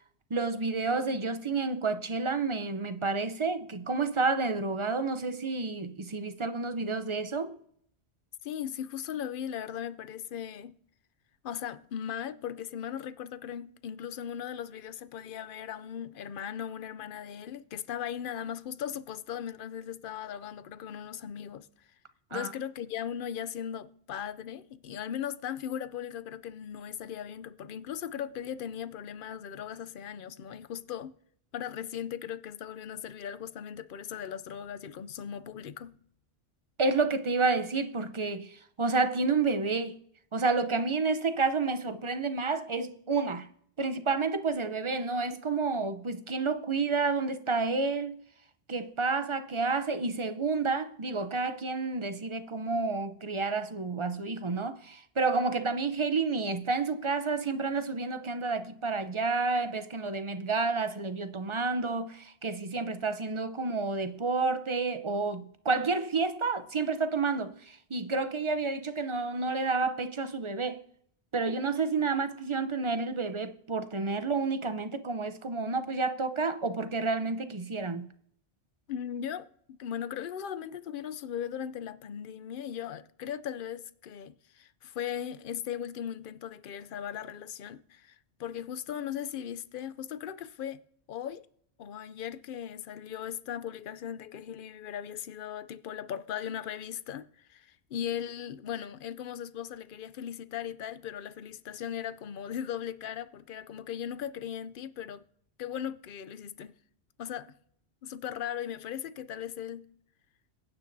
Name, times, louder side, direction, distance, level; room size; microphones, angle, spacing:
voice 1, 0.3-7.5 22.3-22.5 36.8-40.0 40.3-43.5 43.8-48.2 48.7-70.8 71.3-78.1, right 4 dB, 35° right, 0.6 m, -30 dB
voice 2, 8.4-10.8 11.4-21.7 22.3-31.1 31.5-36.0 78.9-90.8 91.1-91.5 91.8-105.2 105.6-106.8 107.2-107.6 108.0-109.9, left 9 dB, 60° left, 0.6 m, -38 dB
22.5 x 9.5 x 2.7 m
omnidirectional pair, 1.1 m